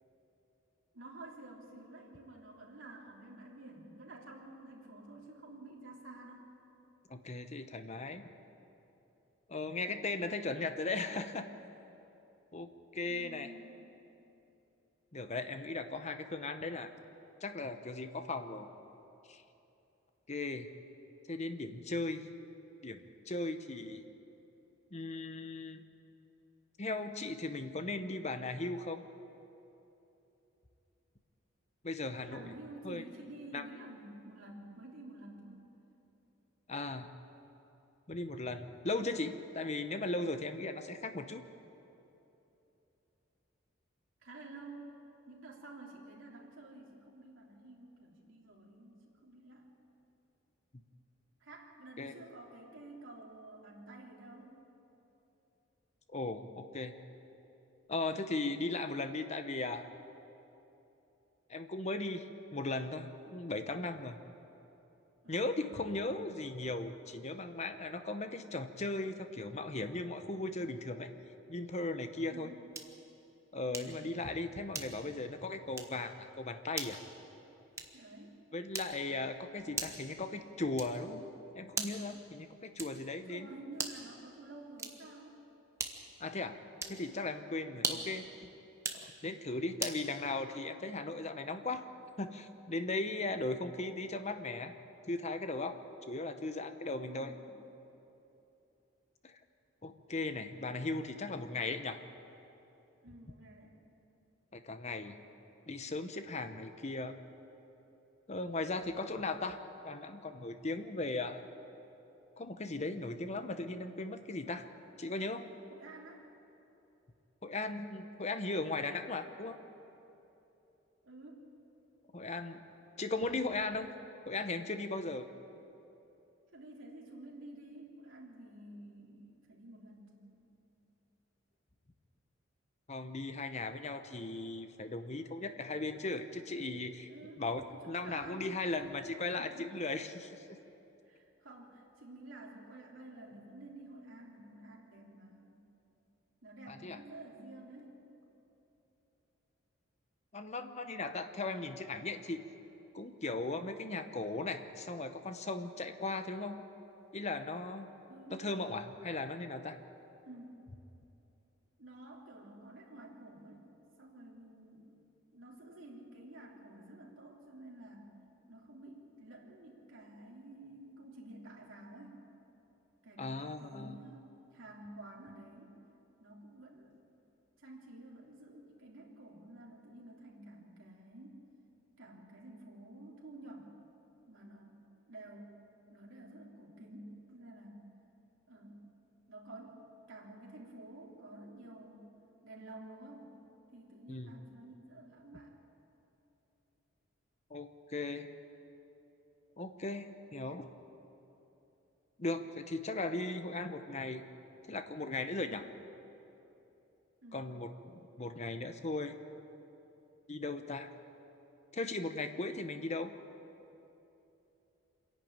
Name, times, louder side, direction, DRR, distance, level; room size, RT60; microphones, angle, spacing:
voice 1, 0.9-6.5 13.0-13.9 32.3-35.7 44.2-44.9 45.3-49.7 51.4-54.6 65.2-65.7 72.3-72.6 73.7-74.1 77.9-78.4 83.3-85.4 87.8-88.2 97.0-97.5 103.0-103.7 115.7-116.2 121.0-121.5 126.5-130.1 137.1-138.5 138.8-138.9 139.2-139.8 141.1-145.6 146.4-148.0 158.1-158.4 160.2-160.6 161.8-163.6 164.0-165.0 165.3-168.2 168.5-172.2 173.0-175.8 176.2-176.9 177.6-181.4 182.0-183.7 184.3-184.8 185.1-185.6 185.9-187.9 188.5-188.8 189.3-189.8 190.1-192.0 192.4-193.3 193.7-195.5 207.2-207.5, right 2 dB, 80° right, -2 dB, 3.3 m, -51 dB
voice 2, 7.1-8.3 9.5-11.5 12.5-13.5 15.1-16.9 17.4-18.7 19.3-19.4 20.3-20.7 21.3-22.3 22.8-24.0 24.9-25.8 26.8-29.1 31.8-32.5 32.8-33.0 33.5-33.6 36.7-37.1 38.1-41.4 52.0-52.1 56.1-57.0 57.9-59.9 61.5-64.2 65.3-71.1 71.5-72.5 73.5-77.0 78.5-81.2 81.5-83.5 86.2-86.6 86.9-88.2 88.9-91.9 92.2-94.7 95.1-95.8 96.1-97.3 99.2-99.4 99.8-102.0 104.5-105.2 105.7-107.2 108.3-109.6 109.8-111.4 112.4-114.7 115.0-115.5 117.4-119.6 122.1-122.6 123.0-123.9 124.3-125.3 132.9-137.1 137.4-140.6 146.7-147.0 150.3-152.5 152.9-156.6 157.1-157.9 158.3-159.8 173.2-174.0 194.1-194.3 197.5-198.3 199.6-200.7 202.2-204.2 204.7-205.7 207.3-209.2 210.3-210.9 211.7-213.1, left 2 dB, 35° left, 8 dB, 1.0 m, -37 dB
sound 1, 72.7-73.0 73.7-74.1 74.7-75.2 75.7-76.0 76.7-77.0 77.7-78.1 78.7-79.1 79.7-80.1 80.7-81.1 81.7-82.1 82.8-83.1 83.7-84.1 84.7-85.2 85.8-86.2 86.8-87.1 87.7-88.2 88.7-89.1 89.8-90.0, right 3 dB, 15° right, 1.2 m, -39 dB
26.5 x 11.0 x 8.9 m, 3.0 s
head